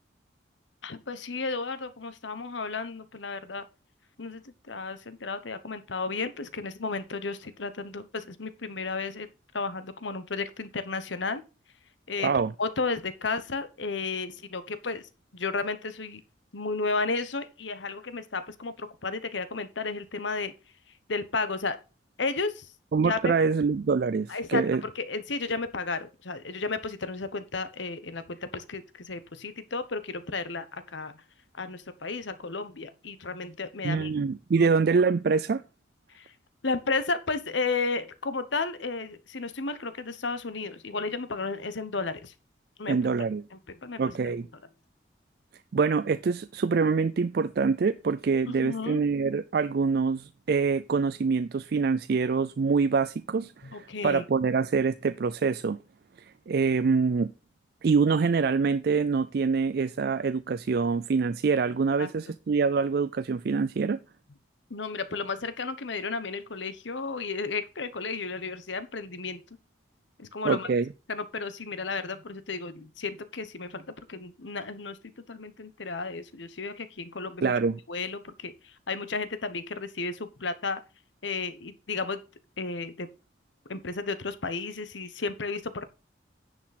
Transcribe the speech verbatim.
Ah, pues sí, Eduardo, como estábamos hablando, pues la verdad, no sé si te has enterado, te había comentado bien, pues que en este momento yo estoy tratando, pues es mi primera vez eh, trabajando como en un proyecto internacional, eh, Wow. remoto desde casa, eh, sino que pues yo realmente soy muy nueva en eso y es algo que me está pues como preocupando y te quería comentar, es el tema de, del pago, o sea, ellos ¿Cómo ya me... traes los dólares? Exacto, ¿Qué- porque en sí ellos ya me pagaron, o sea, ellos ya me depositaron esa cuenta, eh, en la cuenta pues que, que se deposita y todo, pero quiero traerla acá a nuestro país, a Colombia, y realmente me da a mí mm, ¿Y de mucho. dónde es la empresa? La empresa, pues, eh, como tal, eh, si no estoy mal, creo que es de Estados Unidos, igual ellos me pagaron es en dólares, me, En pues, me, dólares. en PayPal me Ok. depositaron en dólares. Bueno, esto es supremamente importante porque debes Ujú. tener algunos eh, conocimientos financieros muy básicos Ok, para poder hacer este proceso. Em, y uno generalmente no tiene esa educación financiera. ¿Alguna vez has exacto. estudiado algo de educación financiera? No, mira, pues lo más cercano que me dieron a mí en el colegio, y eh, el colegio y la universidad de emprendimiento, es como lo Ok. más cercano, pero sí, mira, la verdad, por eso te digo, siento que sí me falta porque na- no estoy totalmente enterada de eso. Yo sí veo que aquí en Colombia hay mucho Claro. vuelo, porque hay mucha gente también que recibe su plata, eh, y, digamos, eh, de empresas de otros países y siempre he visto por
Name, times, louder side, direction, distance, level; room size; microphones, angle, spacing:
voice 1, 0.8-3.6 4.2-9.3 9.5-11.4 12.1-12.3 12.6-15.0 15.3-16.2 16.5-20.5 21.1-21.8 22.2-22.7 23.0-23.3 24.3-31.2 31.6-34.1 34.6-34.7 36.1-36.3 36.6-42.3 42.8-43.0 43.7-44.3 48.5-49.0 53.7-54.2 62.0-62.3 64.7-69.4 70.2-70.7 71.1-75.0 75.3-77.5 77.9-80.8 81.2-82.2 82.6-83.1 83.7-85.8, left 4 dB, 75° left, 1.1 m, -33 dB
voice 2, 12.2-12.5 22.9-24.8 33.8-35.6 42.9-43.4 44.0-44.5 45.7-55.8 56.2-57.3 57.8-64.0 70.4-70.9 77.4-77.8, right 5 dB, 55° right, 0.4 m, -25 dB
10.0 x 6.3 x 4.1 m
head